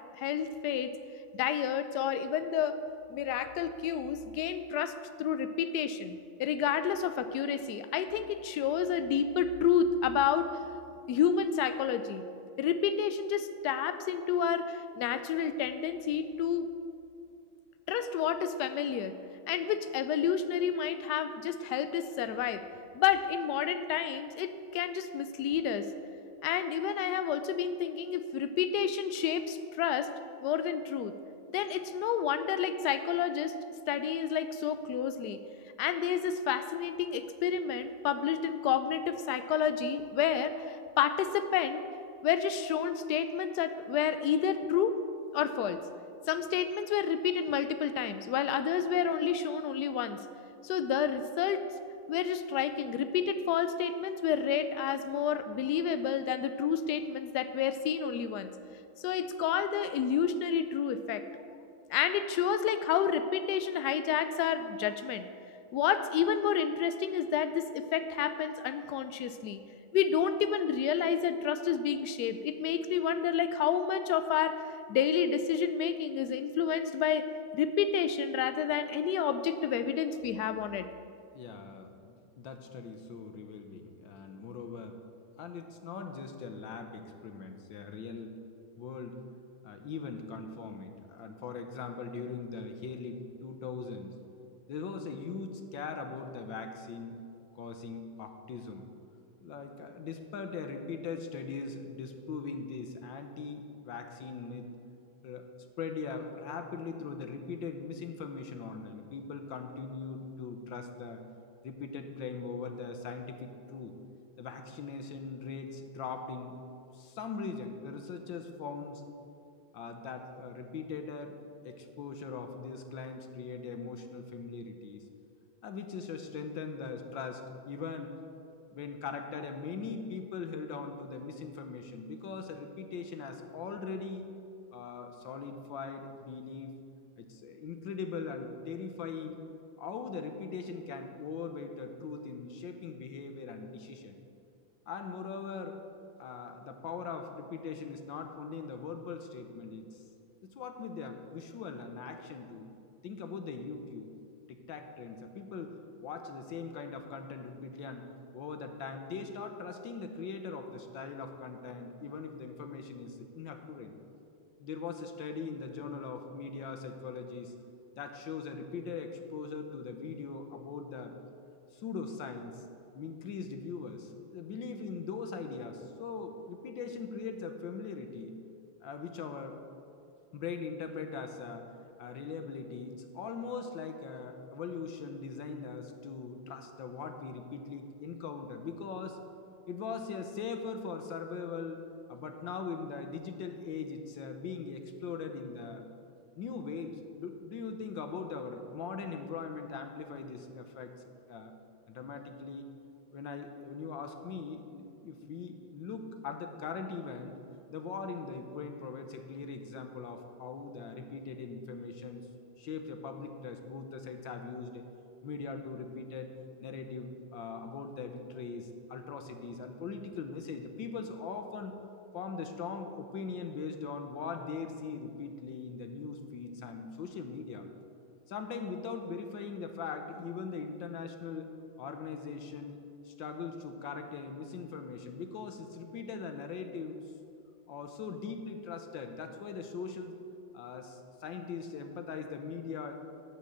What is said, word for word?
health fates, diets, or even the miracle cures gain trust through repetition, regardless of accuracy. I think it shows a deeper truth about human psychology. Repetition just taps into our natural tendency to trust what is familiar, and which evolutionary might have just helped us survive. But in modern times, it can just mislead us. And even I have also been thinking, if repetition shapes trust more than truth, then it's no wonder like psychologists study is like so closely. And there's this fascinating experiment published in Cognitive Psychology where participants were just shown statements that were either true or false. Some statements were repeated multiple times, while others were only shown only once. So the results were just striking. Repeated false statements were read as more believable than the true statements that were seen only once. So it's called the illusionary true effect. And it shows like how repetition hijacks our judgment. What's even more interesting is that this effect happens unconsciously. We don't even realize that trust is being shaped. It makes me wonder like how much of our daily decision making is influenced by repetition rather than any objective evidence we have on it. Yeah, that study is so revealing, and moreover, and it's not just a lab experiments, a real world uh, event confirm it. And for example, during the early two thousands, there was a huge scare about the vaccine causing autism. Like, uh, despite a repeated studies disproving this anti-vaccine myth, uh, spread uh, rapidly through the repeated misinformation online. People continue to trust the repeated claim over the scientific truth. The vaccination rates dropped in some region. The researchers found uh, that uh, repeated uh, exposure of these claims create emotional familiarities, uh, which is to strengthen the trust even when corrected. uh, Many people held on to the misinformation because a reputation has already uh, solidified belief. It's incredible and terrifying how the reputation can overweight the truth in shaping behavior and decision. And moreover, uh, the power of reputation is not only in the verbal statement, it's it's what with the visual and action too. Think about the YouTube, TikTok trends. Uh, People watch the same kind of content repeatedly, and over the time they start trusting the creator of the style of content, even if the information is inaccurate. There was a study in the Journal of Media Psychologists that shows a repeated exposure to the video about the pseudoscience increased viewers. The belief in those ideas. So repetition creates a familiarity, uh, which our brain interpret as a, a reliability. It's almost like uh, evolution designed us to trust the what we repeatedly encounter because it was uh, safer for survival. uh, but now in the digital age, it's uh, being exploded in the new ways. Do, do you think about our modern environment amplify these effects uh, dramatically? When I when you ask me, if we look at the current event, the war in the Ukraine provides a clear example of how the repeated information shapes the public trust. Both the sides have used media to repeated narrative uh, about the victories, atrocities, and political message. The peoples often form the strong opinion based on what they see repeatedly in the news feeds and social media. Sometimes without verifying the fact, even the international organization struggles to correct any misinformation because it's repeated the narratives are so deeply trusted. That's why the social uh, scientists empathize the media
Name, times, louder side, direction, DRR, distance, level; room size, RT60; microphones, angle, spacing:
voice 1, 0.2-0.9 1.3-2.7 3.1-4.9 5.2-10.5 11.1-12.2 12.6-16.7 17.9-19.1 19.5-22.6 22.9-25.9 26.4-30.1 30.4-31.1 31.5-33.6 33.9-35.4 35.8-41.8 42.2-44.9 45.3-45.8 46.3-50.2 50.6-51.6 52.1-58.5 59.0-61.2 61.9-65.2 65.7-69.6 69.9-74.5 74.9-77.2 77.5-80.9, left 8 dB, 90° left, 11 dB, 0.9 m, -30 dB
voice 2, 81.3-85.0 85.4-88.4 88.8-89.2 89.6-94.2 94.7-97.2 97.5-98.9 99.4-104.7 105.2-105.5 105.8-111.2 111.6-113.9 114.4-116.6 116.9-119.0 119.7-125.1 125.6-128.2 128.7-134.3 134.7-136.7 137.2-139.4 139.8-144.2 144.9-145.8 146.2-150.0 150.5-152.7 153.0-154.1 154.5-164.0 164.6-167.5 167.9-171.2 171.7-172.6 172.9-178.4 178.8-179.6 180.3-181.7 182.0-189.2 189.7-191.8 192.1-195.8 196.4-201.0 201.3-201.5 201.9-202.7 203.1-207.3 207.7-212.3 212.6-214.9 215.2-216.3 216.6-221.8 222.1-227.7 228.3-231.5 231.8-237.1 237.7-240.2 240.5-243.1, left 5 dB, 65° left, 6 dB, 1.5 m, -41 dB
11.5 x 6.5 x 7.8 m, 2.5 s
omnidirectional pair, 2.4 m